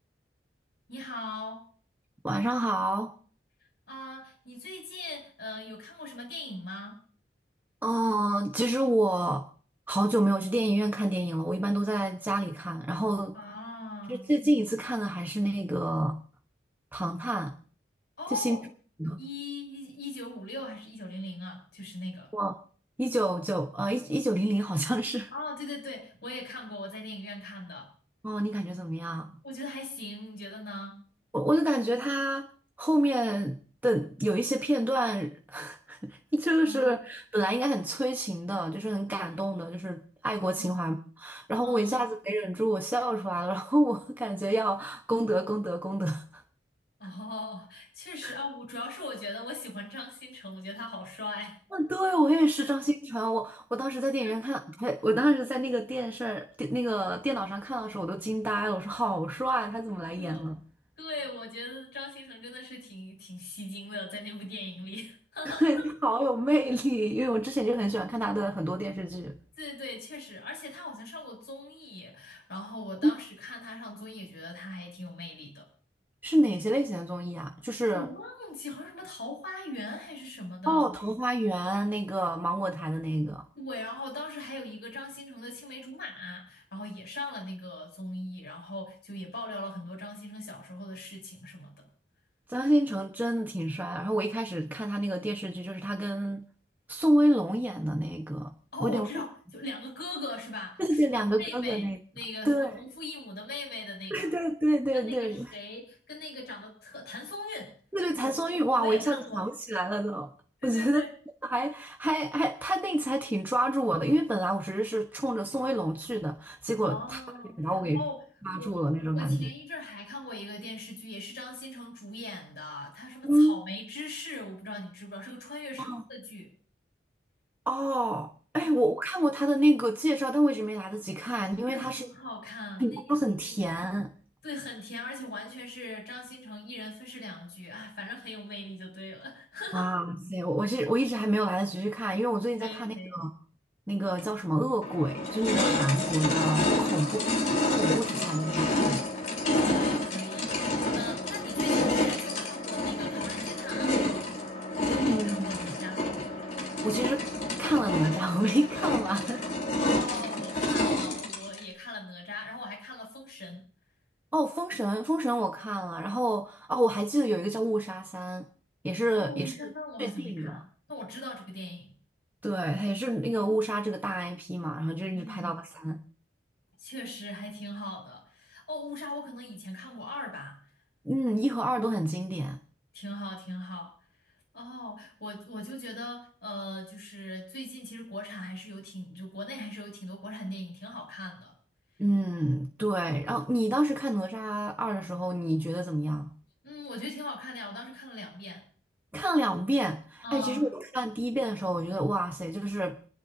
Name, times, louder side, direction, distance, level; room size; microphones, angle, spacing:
voice 1, 0.9-1.6 3.9-7.0 13.3-14.3 18.2-18.7 19.2-22.3 25.3-27.9 29.4-31.0 36.6-37.0 40.6-40.8 41.6-42.0 47.0-51.6 52.6-52.7 54.2-54.4 60.2-60.4 61.0-65.9 69.6-75.7 77.9-80.9 83.5-91.9 98.7-104.3 104.9-107.7 108.2-108.4 108.7-109.9 110.6-111.1 116.8-117.6 117.9-118.2 118.6-126.5 128.6-128.8 131.7-133.1 133.5-133.6 134.4-139.9 142.6-143.2 146.9-147.3 148.0-149.0 149.5-154.3 154.8-156.0 159.8-163.7 169.2-171.9 175.1-175.5 176.8-180.6 182.9-183.9 184.5-191.5 196.6-198.6 200.2-200.7, left 2 dB, 60° left, 7.0 m, -40 dB
voice 2, 2.2-3.2 7.8-9.5 9.9-13.4 14.1-16.2 16.9-17.5 18.3-18.6 19.0-19.2 22.3-22.6 23.0-25.3 28.2-29.3 31.3-32.5 32.8-46.4 48.2-48.3 51.7-60.6 65.4-69.4 73.0-73.1 76.2-78.1 80.7-83.4 92.5-96.5 96.9-98.5 98.8-99.2 100.8-102.0 102.4-102.8 104.1-105.5 107.9-110.3 110.6-111.0 111.4-117.2 117.6-118.0 118.4-119.5 123.2-123.6 125.8-126.0 127.7-128.3 128.5-132.1 132.8-134.1 139.7-143.3 143.9-147.2 147.7-149.0 155.1-155.8 156.8-157.3 157.6-159.4 164.3-168.5 168.8-169.5 170.0-170.6 172.4-176.0 181.0-182.6 192.0-196.3 199.1-203.0, right 1 dB, 10° right, 1.1 m, -28 dB
sound 1, 144.2-144.3 144.8-161.6, left 1 dB, 40° left, 3.6 m, -29 dB
29.0 x 11.0 x 2.7 m
head